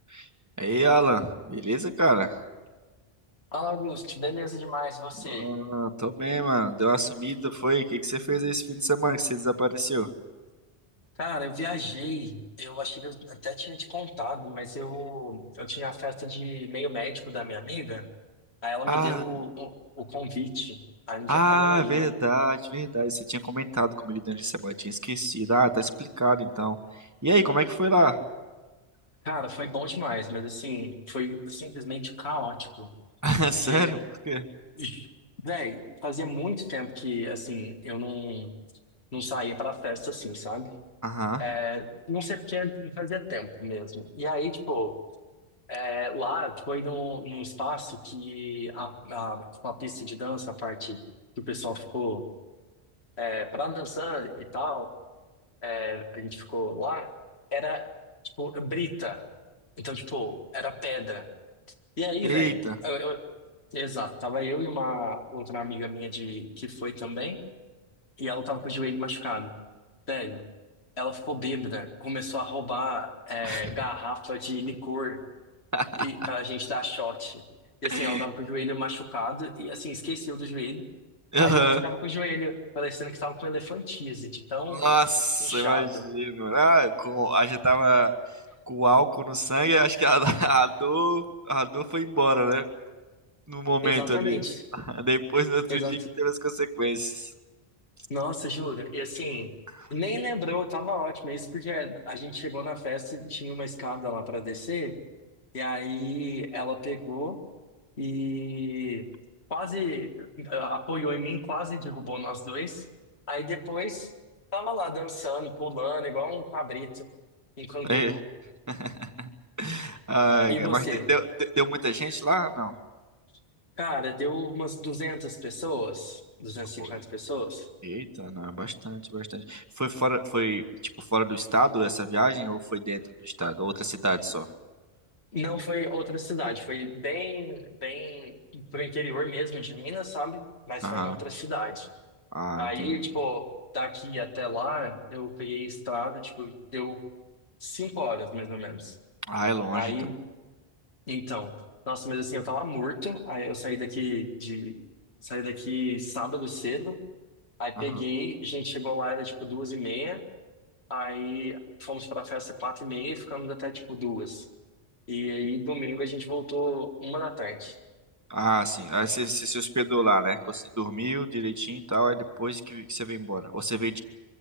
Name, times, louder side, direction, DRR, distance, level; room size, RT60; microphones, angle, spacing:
voice 1, 0.6-2.4 5.3-10.1 18.9-19.2 21.3-28.2 33.2-34.0 34.3-34.4 41.0-41.4 62.2-62.7 73.4-73.7 75.7-76.0 77.9-78.2 81.3-81.8 84.7-88.4 88.7-92.7 93.5-94.4 94.7-97.3 117.8-118.1 118.7-119.3 119.6-122.7 126.8-126.9 127.8-130.6 131.1-134.5 140.8-141.2 142.3-143.0 149.3-149.9 157.8-158.0 168.3-174.0, right 2 dB, 15° right, 7 dB, 1.3 m, -26 dB
voice 2, 3.5-5.5 11.2-18.1 18.6-20.8 21.1-22.1 29.2-32.9 33.6-33.9 34.8-35.1 35.4-38.5 39.1-40.7 41.4-44.9 45.7-51.0 51.4-52.2 53.2-54.9 55.6-57.1 57.5-57.9 58.4-59.2 59.8-61.3 62.0-63.2 63.7-67.4 68.2-69.5 70.1-70.4 71.0-75.2 76.0-77.4 77.8-80.8 81.4-84.9 85.4-86.0 93.8-94.6 95.7-96.1 98.1-99.5 99.9-104.9 105.5-107.4 108.0-109.0 109.5-112.8 113.3-114.1 114.5-117.1 117.6-118.2 120.5-121.1 123.8-127.7 135.3-141.9 142.5-143.5 143.7-147.0 147.6-149.0 149.7-150.2 151.1-151.5 151.9-154.8 155.2-157.0 157.6-160.2 160.9-164.5 165.1-167.8, left 2 dB, 85° left, 2 dB, 2.2 m, -32 dB
24.0 x 16.0 x 10.0 m, 1.3 s
omnidirectional pair, 1.1 m